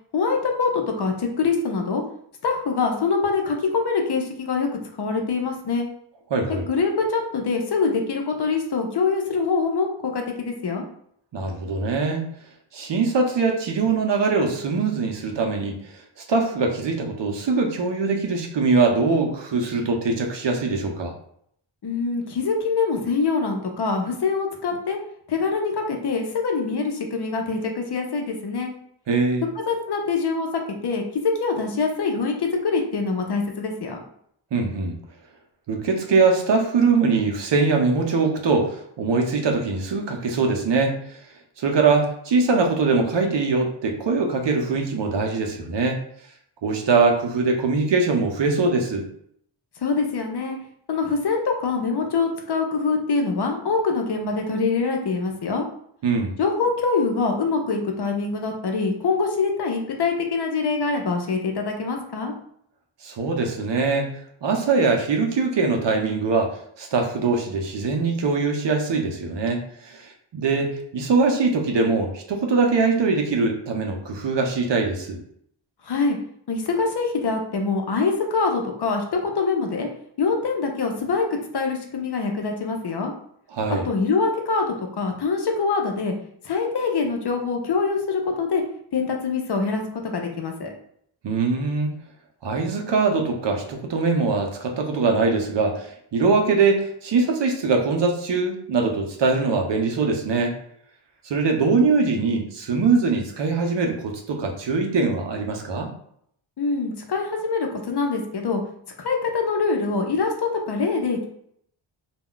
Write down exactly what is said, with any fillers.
ホワイトボードとかチェックリストなど、スタッフがその場で書き込める形式がよく使われていますね。で、はいはい。グループチャットですぐできることリストを共有する方法も効果的ですよ。なるほどね。診察や治療の流れをスムーズにするために、スタッフが気づいたことをすぐ共有できる仕組みはどう工夫すると定着しやすいでしょうか？うーん、気づきメモ専用欄とか付箋を使って手軽にかけてすぐに見える仕組みが定着しやすいですね。へえ。複雑な手順を避けて気づきを出しやすい雰囲気作りっていうのも大切ですよ。うんうん。受付やスタッフルームに付箋やメモ帳を置くと思いついた時にすぐ書けそうですね。それから小さなことでも書いていいよって声をかける雰囲気も大事ですよね。こうした工夫でコミュニケーションも増えそうです。そうですよね。その付箋とかメモ帳を使う工夫っていうのは多くの現場で取り入れられていますよ。うん。情報共有がうまくいくタイミングだったり、今後知りたい具体的な事例があれば教えていただけますか？そうですね。朝や昼休憩のタイミングはスタッフ同士で自然に共有しやすいですよね。で、忙しい時でも一言だけやり取りできるための工夫が知りたいです。はい。忙しい日であっても合図カードとか一言メモで要点だけを素早く伝える仕組みが役立ちますよ。あと、はい。色分けカードとか短縮ワードで最低限の情報を共有することで伝達ミスを減らすことができます。うーん。合図カードとか一言メモは使ったことがないですが、色分けで診察室が混雑中などと伝えるのは便利そうですね。それで導入時にスムーズに使い始めるコツとか注意点はありますか？うん、使い始めるコツなんですけど、使い方のルールをイラストとか例で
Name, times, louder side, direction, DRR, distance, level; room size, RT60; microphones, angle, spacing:
voice 1, 0.1-2.0 2.4-4.7 5.0-5.9 6.5-10.8 21.8-25.0 25.3-28.7 29.6-34.0 49.8-50.6 50.9-55.6 56.4-62.3 75.8-76.2 76.5-79.9 80.2-81.3 81.5-83.1 83.8-86.1 86.4-88.6 88.9-90.7 106.6-108.6 109.0-111.2, left 4 dB, 55° left, 3 dB, 0.6 m, -24 dB
voice 2, 6.3-6.6 11.3-12.3 12.7-15.9 16.3-21.1 29.1-29.4 34.5-35.0 35.7-41.0 41.6-46.0 46.6-49.0 56.0-56.4 63.0-64.1 64.4-75.2 83.5-83.9 91.2-91.9 92.4-100.5 101.2-105.9, right 4 dB, 60° right, 2 dB, 0.6 m, -22 dB
2.2 x 2.2 x 3.6 m, 0.68 s
wide cardioid pair, 100°, 49 cm